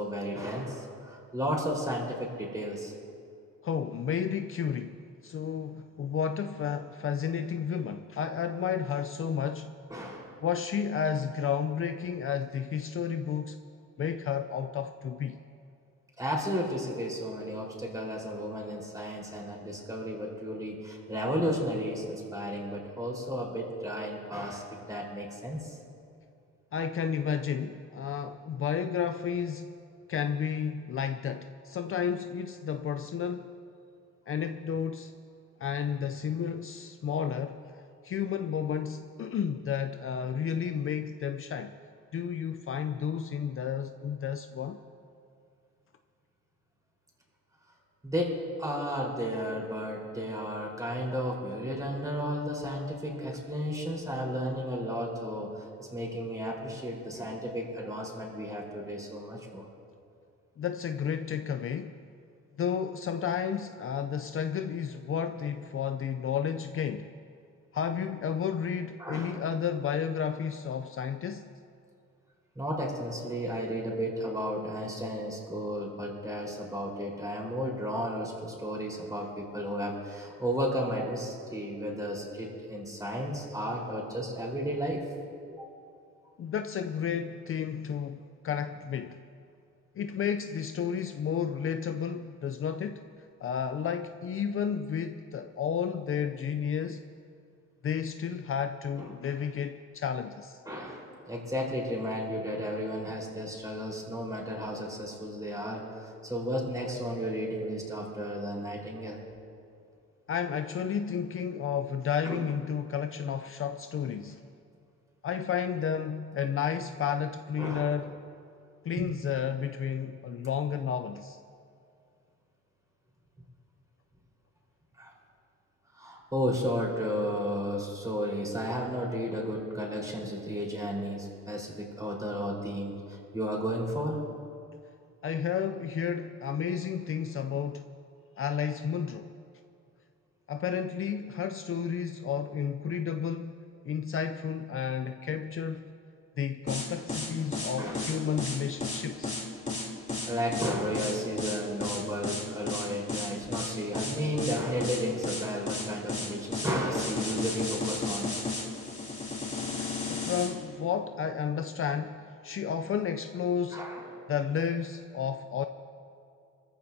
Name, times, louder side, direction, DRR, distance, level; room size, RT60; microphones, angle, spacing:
voice 1, 0.0-2.9 9.9-10.4 16.2-25.8 48.0-59.7 69.0-69.4 72.5-85.0 85.5-85.7 99.0-99.1 100.7-109.2 112.2-112.5 117.6-117.9 125.0-125.1 125.9-134.2 147.8-148.1 150.3-158.3 163.7-164.2, equal, 10° right, -3 dB, 4.3 m, -33 dB
voice 2, 3.6-5.0 5.2-9.7 10.4-13.6 14.0-15.4 26.7-29.7 30.1-33.5 34.3-35.1 35.6-37.6 38.0-41.8 42.1-44.8 60.6-62.0 62.6-67.1 67.7-71.4 86.4-89.2 90.0-93.1 93.4-97.0 97.8-100.6 110.3-114.4 115.2-118.2 118.8-121.4 135.2-137.9 138.4-139.3 140.5-145.9 146.4-149.4 159.8-163.8 164.3-165.6, left 8 dB, 45° left, 8 dB, 0.5 m, -32 dB
sound 1, 146.7-160.5, left 3 dB, 25° left, 3.2 m, -33 dB
24.5 x 15.0 x 2.8 m, 2.4 s
cardioid pair, 90°, 30 cm